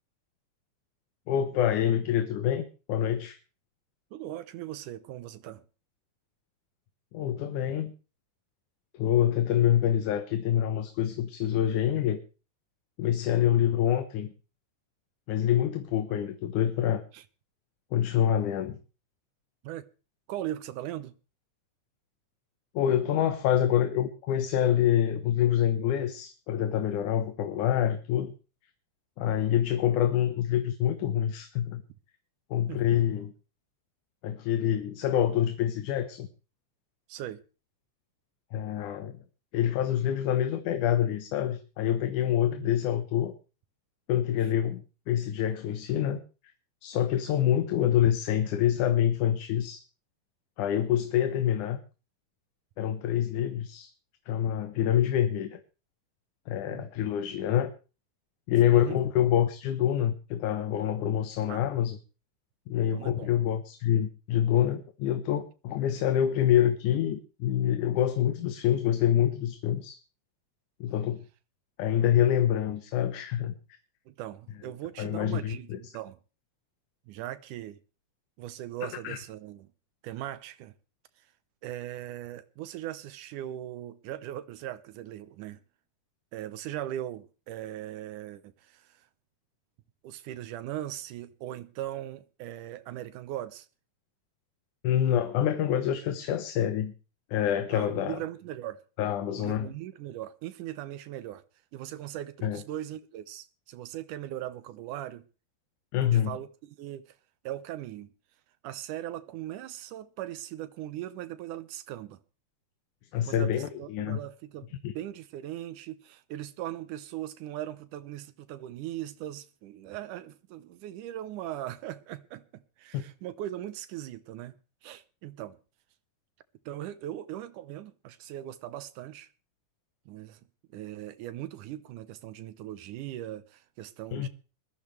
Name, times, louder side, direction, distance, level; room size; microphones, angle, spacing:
voice 1, 1.3-3.4 7.1-7.9 8.9-12.2 13.0-14.3 15.3-17.0 17.9-18.8 22.7-28.3 29.2-31.8 32.5-33.3 34.2-36.3 38.5-39.2 39.5-43.3 44.1-46.2 46.8-49.8 50.6-51.8 52.8-53.9 54.3-55.6 56.5-57.7 58.5-62.0 62.7-70.0 70.8-71.2 71.8-73.5 75.0-75.9 78.8-79.2 94.8-96.9 97.3-98.2 99.0-99.7 102.4-102.6 105.9-106.4 113.1-114.2 114.8-114.9 122.9-123.0 134.1-134.3, left 10 dB, 80° left, 2.5 m, -26 dB
voice 2, 4.1-5.6 17.1-17.2 19.6-19.9 20.3-21.1 32.7-33.0 37.1-37.4 42.5-42.7 56.7-56.9 58.7-59.0 61.5-61.6 62.9-63.3 74.1-76.2 77.1-77.8 78.4-79.7 80.0-80.7 81.6-85.6 86.3-89.1 90.0-93.7 97.7-98.8 99.3-101.4 101.7-105.3 106.0-107.1 107.4-108.1 108.6-112.2 113.2-124.5 124.8-125.6 126.7-129.3 130.1-130.4 130.7-134.3, right 13 dB, 85° right, 2.4 m, -39 dB
21.0 x 14.0 x 3.3 m
omnidirectional pair, 3.6 m